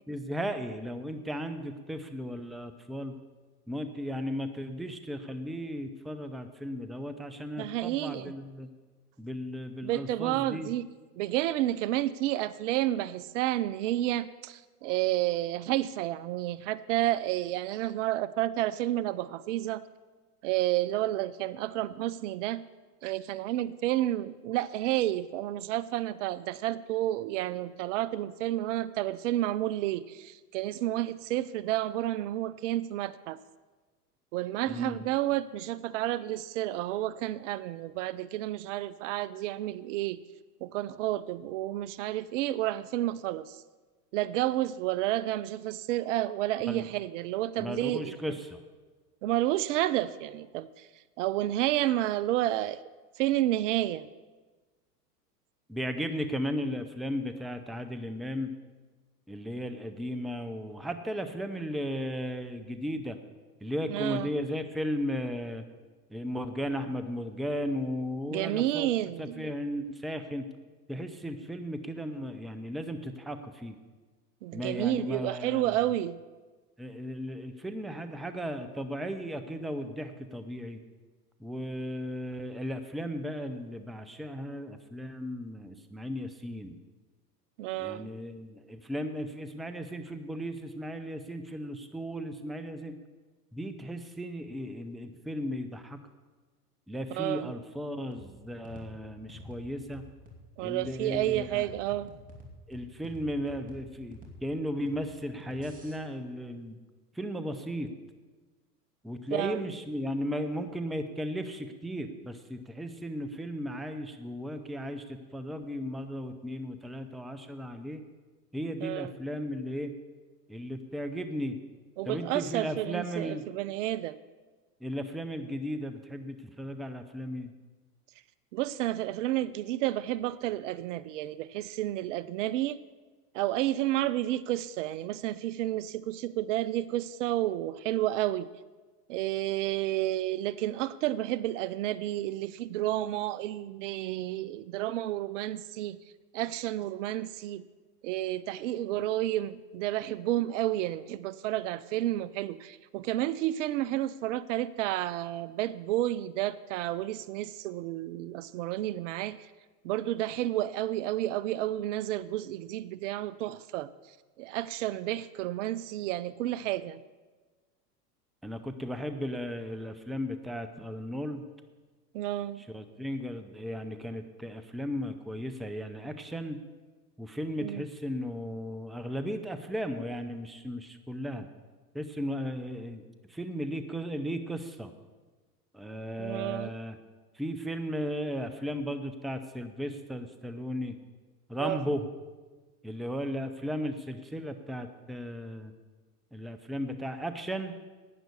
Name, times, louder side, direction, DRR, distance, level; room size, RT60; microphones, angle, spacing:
voice 1, 0.1-3.1 3.7-8.7 9.2-10.7 34.7-35.0 46.7-46.8 47.6-48.6 55.7-58.5 59.3-63.2 63.6-65.6 66.1-68.9 69.2-70.5 70.9-73.8 74.5-75.8 76.8-80.8 81.4-86.8 87.7-92.9 93.5-96.0 96.9-100.0 100.6-101.7 102.7-106.8 107.1-107.9 109.0-118.0 118.5-119.9 120.5-121.6 122.1-123.4 124.8-127.5 168.4-171.4 172.7-176.6 177.2-181.5 181.9-183.0 183.3-184.9 185.7-187.0 187.3-191.0 191.5-192.0 192.8-195.7 196.3-197.7, equal, ahead, 9 dB, 0.5 m, -35 dB
voice 2, 7.6-8.3 9.8-10.9 11.2-19.8 20.4-22.6 23.0-33.4 34.3-40.2 40.6-43.6 44.1-48.2 49.2-50.9 51.2-52.8 53.2-54.1 63.9-64.3 68.3-69.5 74.4-76.2 87.6-88.1 97.1-97.5 100.6-102.1 109.3-109.6 118.8-119.1 122.0-124.2 128.5-132.8 133.3-138.5 139.1-146.0 146.3-147.6 148.0-159.5 159.8-163.9 164.4-167.0 172.1-172.7 177.6-177.8 186.2-186.8 191.6-191.8, right 14 dB, 50° right, 17 dB, 0.5 m, -30 dB
sound 1, 98.1-106.0, left 1 dB, 15° right, 2.5 m, -50 dB
11.0 x 9.2 x 6.8 m, 1.3 s
hypercardioid pair, 100°, 48 cm